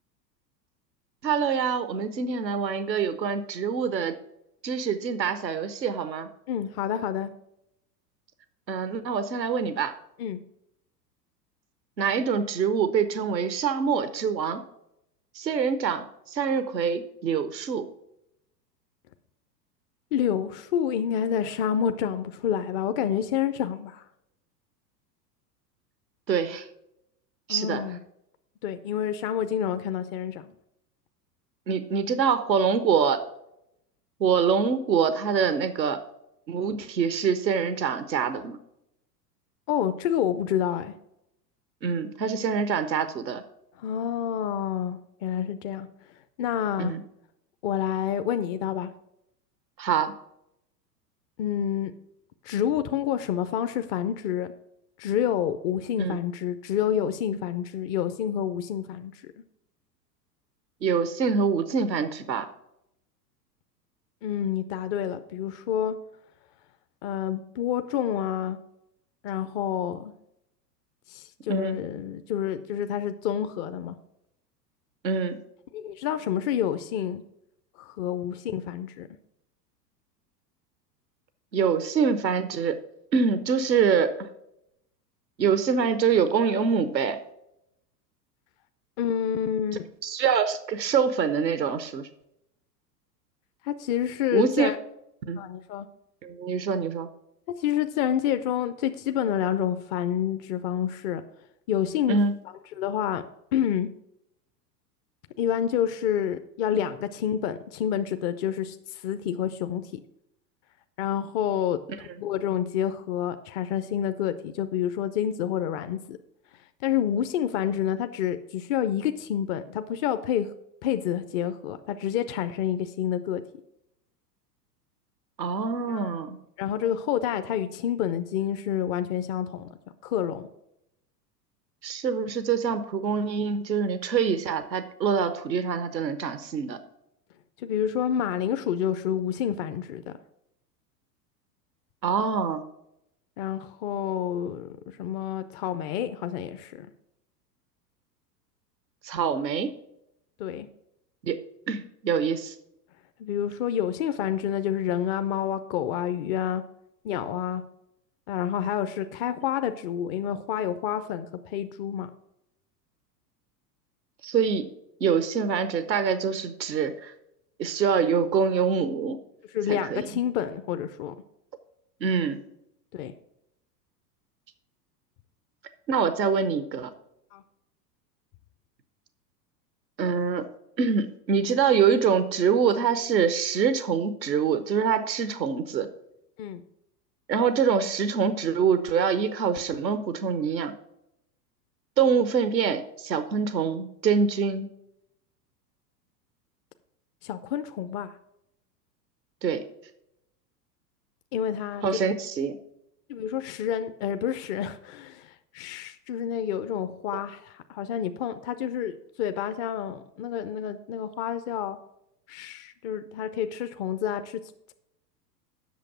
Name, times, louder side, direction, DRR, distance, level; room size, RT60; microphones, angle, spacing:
voice 1, 1.2-4.2 4.6-6.3 8.7-10.0 12.0-14.6 15.3-17.9 26.3-26.7 27.5-27.8 31.7-33.2 34.2-36.0 36.5-38.6 41.8-43.4 46.8-47.0 49.8-50.1 56.0-56.2 60.8-62.5 71.5-71.8 75.0-75.4 81.5-82.8 83.1-84.3 85.4-87.2 90.0-92.1 94.3-94.7 95.3-95.4 96.2-97.1 102.1-102.3 125.4-126.4 131.8-136.8 142.0-142.6 149.0-149.7 151.2-151.4 151.7-152.5 164.2-164.7 165.0-167.1 167.6-169.2 169.7-170.1 172.0-172.4 175.9-176.9 180.0-180.5 180.8-185.9 187.3-190.7 192.0-194.7 199.4-199.6 201.8-202.6, right 6 dB, 90° right, 12 dB, 0.8 m, -25 dB
voice 2, 6.5-7.3 10.2-10.4 20.1-24.0 27.5-28.0 28.6-30.5 39.7-40.9 43.8-45.9 46.4-47.0 47.6-48.9 51.4-51.9 52.4-54.5 55.0-59.1 64.2-66.0 67.0-68.6 69.2-70.1 71.1-74.0 75.7-77.2 77.8-79.1 81.6-81.7 89.0-89.9 93.6-94.8 95.4-95.9 97.6-101.2 101.7-102.2 102.7-103.3 103.5-103.9 105.4-109.8 111.0-116.2 116.8-120.5 120.8-123.4 125.9-126.1 126.6-129.7 130.0-130.5 137.6-140.1 143.4-144.7 145.0-146.9 150.4-150.7 153.2-156.6 157.0-157.6 158.3-162.1 169.5-171.1 172.9-173.1 177.3-177.4 186.4-186.6 197.2-198.2 201.3-201.9 203.1-211.8 212.3-214.4, left 9 dB, 35° left, 10 dB, 0.5 m, -28 dB
8.3 x 6.4 x 6.0 m, 0.81 s
hypercardioid pair, 95°, 49 cm